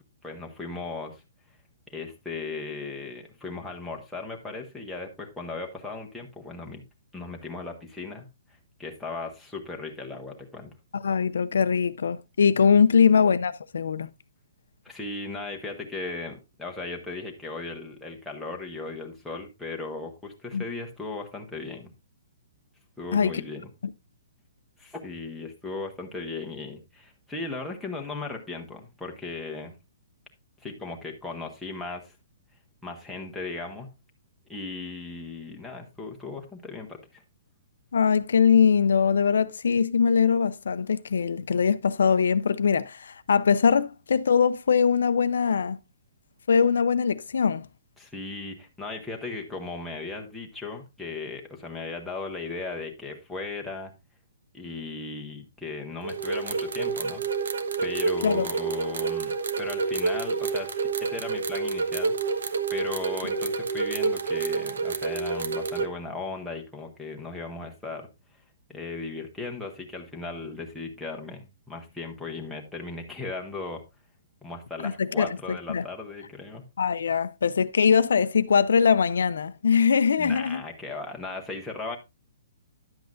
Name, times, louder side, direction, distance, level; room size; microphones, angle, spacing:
voice 1, 0.2-1.2 1.9-6.8 7.1-8.3 8.8-10.7 14.8-21.9 23.0-23.7 24.8-29.8 30.6-32.2 32.8-33.9 34.5-37.2 48.0-53.9 54.5-62.4 62.7-68.1 68.7-73.8 74.4-76.7 80.2-82.0, left 3 dB, ahead, 0.9 m, -37 dB
voice 2, 10.9-14.1 20.5-20.6 23.1-23.4 37.9-45.8 46.5-47.7 58.2-58.5 74.8-75.8 76.8-80.6, left 6 dB, 75° left, 0.5 m, -22 dB
sound 1, 56.0-65.9, right 4 dB, 85° right, 1.1 m, -28 dB
10.5 x 7.9 x 2.5 m
hypercardioid pair, 180°, 0 cm